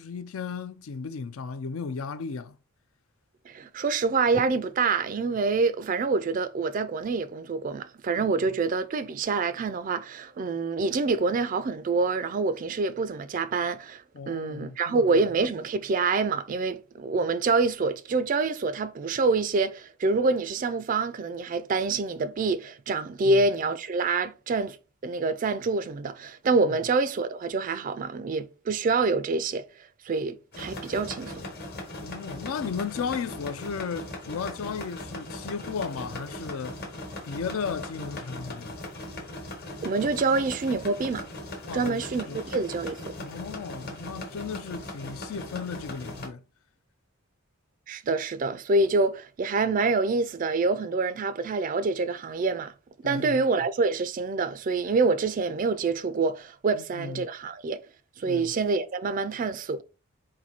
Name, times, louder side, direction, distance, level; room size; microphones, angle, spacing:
voice 1, 0.0-2.6 8.2-8.5 14.1-15.3 23.2-23.4 32.0-36.8 37.3-38.9 41.7-42.4 43.2-46.4 53.0-53.5 56.7-57.3 58.3-58.5, left 5 dB, 70° left, 0.4 m, -35 dB
voice 2, 3.5-24.8 25.0-29.6 30.0-31.4 39.8-41.2 41.7-43.1 47.9-52.7 53.0-57.8 58.2-59.8, right 3 dB, 40° right, 0.3 m, -26 dB
sound 1, 30.5-46.3, left 1 dB, 45° left, 1.2 m, -39 dB
4.2 x 2.6 x 4.2 m
head